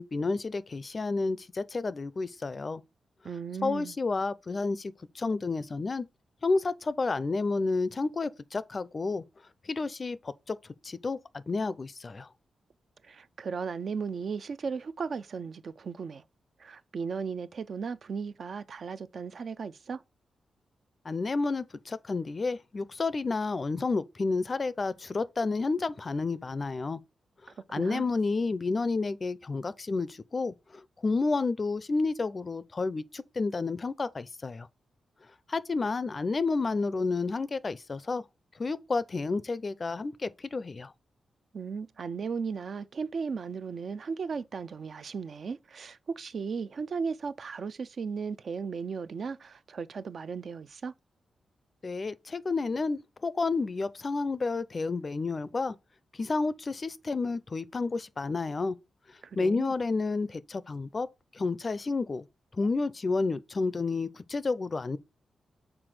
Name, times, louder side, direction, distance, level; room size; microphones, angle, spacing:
voice 1, 0.0-2.8 3.6-6.1 6.4-9.2 9.6-10.6 10.8-12.3 21.0-27.0 27.4-34.7 35.5-38.2 38.6-40.9 51.8-55.7 56.2-58.8 59.4-61.1 61.3-62.3 62.6-65.0, left 3 dB, 35° left, 0.4 m, -30 dB
voice 2, 3.2-3.9 13.0-16.2 16.6-20.0 27.7-28.1 41.5-50.9 59.2-59.7, right 5 dB, 55° right, 0.4 m, -36 dB
6.0 x 4.4 x 4.8 m
wide cardioid pair, 110°, 0 cm